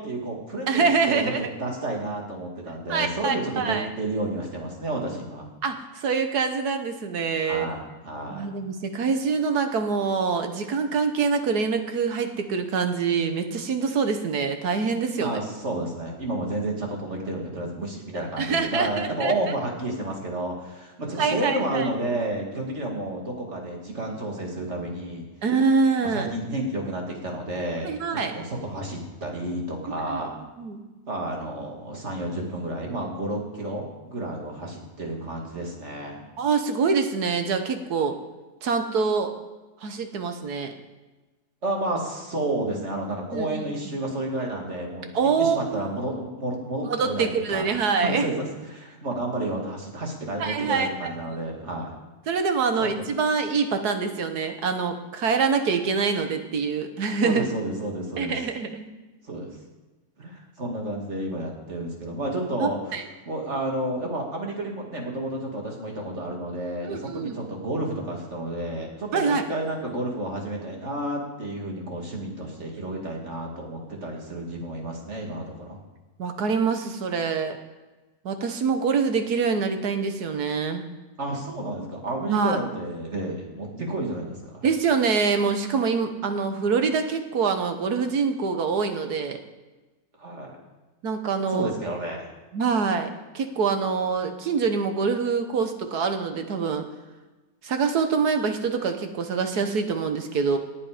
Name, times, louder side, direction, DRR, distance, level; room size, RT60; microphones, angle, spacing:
voice 1, 0.0-1.3 1.6-5.5 7.4-8.5 15.2-25.2 26.1-30.3 31.1-36.3 41.6-45.1 45.4-47.7 48.0-51.9 52.8-53.0 57.2-58.3 59.2-59.5 60.2-63.0 63.3-75.8 81.2-84.7 90.2-90.5 91.5-92.2, right 1 dB, 40° right, 0 dB, 2.4 m, -31 dB
voice 2, 0.7-1.5 2.9-3.9 5.6-7.7 8.3-15.4 18.4-19.3 21.2-21.9 25.4-26.3 27.8-28.3 30.1-30.2 30.6-30.8 36.4-38.2 38.6-39.3 39.8-40.7 43.3-43.6 45.1-45.8 46.9-48.3 50.4-51.1 52.3-57.4 58.2-58.9 62.6-63.0 66.9-67.4 69.1-69.4 76.2-77.6 78.2-80.8 82.3-82.6 84.6-89.4 91.0-91.7 92.5-96.8 97.6-100.6, right 5 dB, 65° right, 7 dB, 1.6 m, -25 dB
18.5 x 8.3 x 5.1 m, 1.2 s
omnidirectional pair, 1.9 m